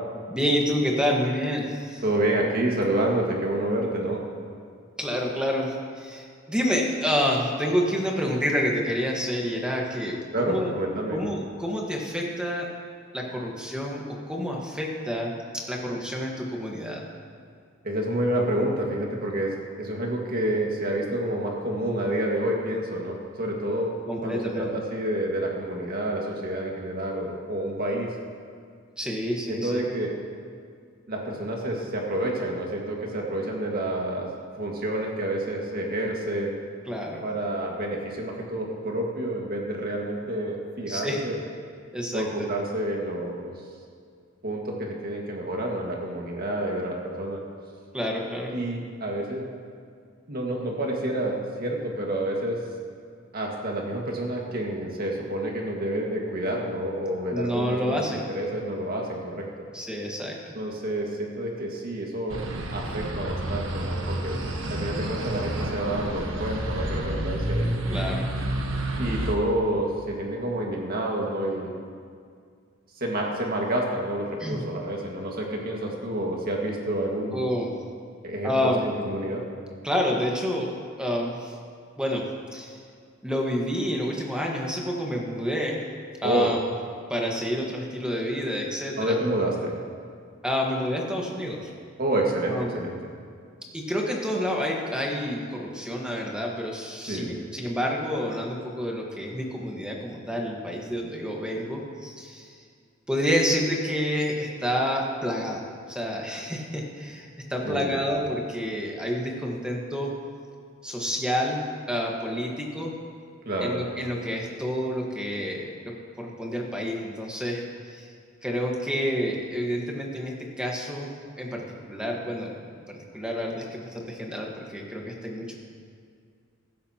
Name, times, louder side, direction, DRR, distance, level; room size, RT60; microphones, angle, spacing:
voice 1, 0.3-2.0 5.0-10.7 11.1-12.7 13.1-17.0 24.1-24.7 29.0-29.8 36.9-37.2 40.9-41.2 41.9-42.5 47.9-48.5 57.3-58.2 59.7-60.4 67.9-68.3 74.4-74.6 77.3-77.7 78.4-78.8 79.8-81.5 82.0-82.8 83.2-85.8 86.2-86.6 87.1-89.2 90.4-91.7 92.4-92.8 93.7-102.5 103.1-110.1 110.8-112.9 113.6-115.7 116.2-117.6 117.9-118.1 118.4-121.1 121.4-121.6 121.9-122.5 122.9-125.6, equal, 5° right, -1 dB, 1.4 m, -28 dB
voice 2, 2.0-4.2 10.3-11.2 17.8-23.9 24.2-28.1 29.5-30.1 31.1-34.3 34.6-36.6 37.2-41.4 42.1-43.5 44.4-47.4 48.5-49.5 50.3-52.6 53.3-59.5 60.6-62.4 62.7-67.7 69.0-71.7 73.0-77.5 78.2-79.4 86.2-86.5 89.0-89.7 92.0-93.0 97.1-97.4 107.6-108.0 113.5-113.8, right 1 dB, 50° right, -1 dB, 1.8 m, -28 dB
sound 1, 62.3-69.4, right 1 dB, 80° right, 1.2 m, -29 dB
15.5 x 12.5 x 2.9 m, 2.1 s
head